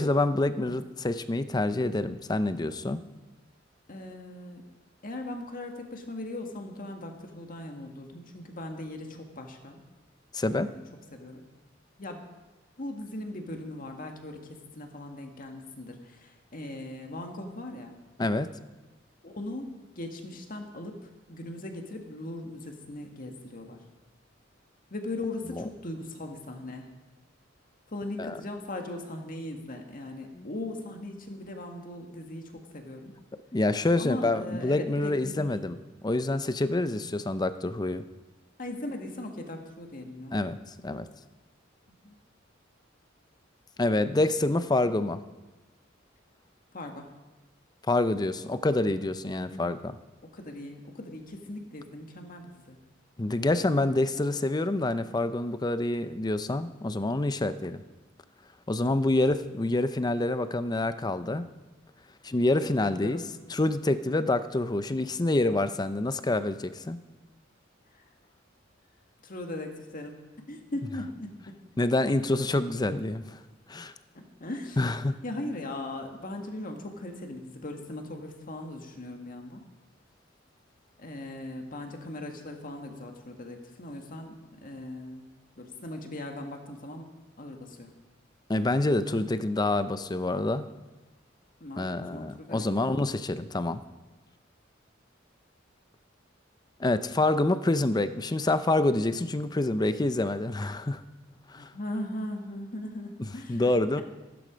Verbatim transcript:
Ben Black Mirror seçmeyi tercih ederim. Sen ne diyorsun? Ee, eğer ben bu kararı tek başıma veriyor olsam muhtemelen Doctor Who'dan yana olurdum. Çünkü bende yeri çok başka. Sebep? Çok seviyorum. Ya bu dizinin bir bölümü var. Belki böyle kesitine falan denk gelmişsindir. Ee, Van Gogh var ya. Evet. Onu geçmişten alıp günümüze getirip Louvre Müzesi'ne gezdiriyorlar. Ve böyle orası çok duygusal bir sahne. Sana link atacağım, sadece o sahneyi izle. Yani o sahne için bile ben bu diziyi çok seviyorum. Ya şöyle söyleyeyim, Ama ben e, Black evet Mirror'ı Black izlemedim. O yüzden seçebiliriz istiyorsan Doctor Who'yu. ha, izlemediysen okey Doctor Who diyelim ya. Evet, evet. Evet, Dexter mı Fargo mu? Fargo. Fargo diyorsun. O kadar iyi diyorsun yani Fargo. O kadar iyi. O kadar iyi. Kesinlikle izle. Mükemmel bir dizi. De- Gerçekten ben Dexter'ı seviyorum da hani Fargo'nun bu kadar iyi diyorsan o zaman onu işaretleyelim. O zaman bu yarı bu yarı finallere bakalım neler kaldı. Şimdi yarı finaldeyiz. True Detective ve Doctor Who. Şimdi ikisinin de yeri var sende. Nasıl karar vereceksin? True Detective derim. Neden? Introsu çok güzel diye. Ya hayır ya. Bence bilmiyorum. Çok kaliteli bir dizi. Böyle sinematografi falan da düşünüyorum bir yandan. Ee, bence kamera açıları falan da güzel True Detective'in. O yüzden e, böyle sinemacı bir yerden baktığım zaman ağır basıyor. E, bence de True Detective daha ağır basıyor bu arada. Ee, Tamam. O zaman True o Detective zaman onu diyorum. seçelim. Tamam. Evet, Fargo mu Prison Break mi? Şimdi sen Fargo diyeceksin çünkü Prison Break'i izlemedin. Doğru değil mi?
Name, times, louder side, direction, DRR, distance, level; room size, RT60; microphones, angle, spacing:
voice 1, 0.0-3.0 10.3-10.7 18.2-18.5 25.6-25.7 28.2-28.3 30.4-30.5 33.5-35.8 36.0-38.0 40.3-40.6 40.8-41.1 43.8-45.2 47.9-49.9 53.2-57.8 58.7-61.4 62.2-63.2 63.5-67.0 71.8-73.4 73.7-73.9 74.8-75.2 88.5-90.7 91.8-93.8 96.8-101.0 101.5-101.7 103.5-104.0, left 2 dB, 20° left, 12 dB, 0.5 m, -27 dB
voice 2, 3.9-4.7 5.0-9.8 10.5-10.8 11.1-11.4 12.0-12.3 12.8-18.0 19.2-23.8 24.9-26.9 27.9-33.1 34.0-35.5 37.0-37.1 38.6-40.4 42.0-42.1 46.7-47.1 49.4-49.6 50.2-52.8 59.1-59.2 62.8-63.3 67.9-68.0 69.2-70.2 70.5-71.6 74.2-74.8 75.2-79.7 81.0-85.3 85.6-87.9 91.6-92.7 101.5-104.0, left 1 dB, 45° left, 4 dB, 1.7 m, -39 dB
14.5 x 12.0 x 5.1 m, 1.1 s
head